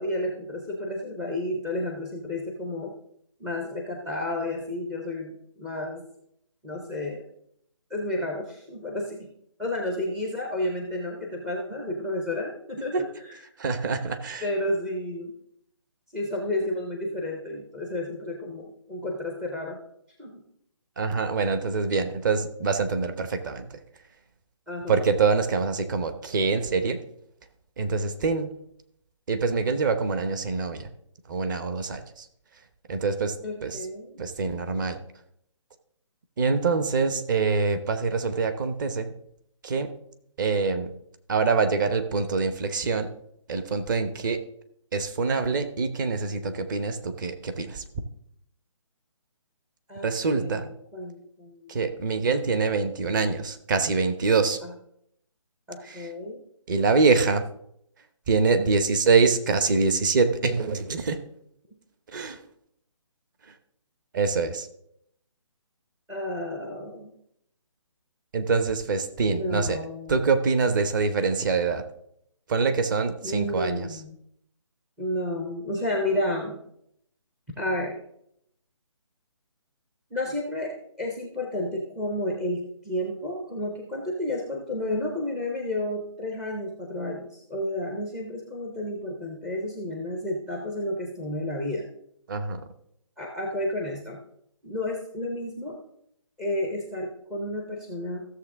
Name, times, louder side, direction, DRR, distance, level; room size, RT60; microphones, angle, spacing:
voice 1, 0.0-2.9 3.4-6.0 6.6-7.2 7.9-9.3 9.6-13.4 14.4-15.3 16.1-19.8 20.2-20.4 24.7-25.0 33.4-34.2 49.9-51.8 54.6-54.7 55.7-56.4 66.1-67.1 69.2-70.2 73.2-74.1 75.0-76.6 77.6-77.9 80.1-91.9 93.2-94.2 94.6-95.8 96.4-98.3, left 1 dB, 5° right, 0 dB, 0.4 m, -31 dB
voice 2, 13.6-14.5 21.0-23.7 24.9-27.0 27.8-28.6 29.3-30.9 31.3-32.3 32.9-33.3 33.6-33.9 34.2-35.0 36.4-39.1 39.6-39.9 40.4-40.9 41.3-43.1 43.5-44.4 44.9-47.8 50.0-50.7 51.7-54.6 55.8-56.1 56.7-57.4 58.3-61.2 62.1-62.4 64.1-64.7 68.3-69.8 70.1-71.8 72.5-74.0 92.3-92.7, right 4 dB, 35° right, 9 dB, 0.9 m, -25 dB
14.5 x 6.9 x 3.6 m, 0.73 s
hypercardioid pair, 155°, 17 cm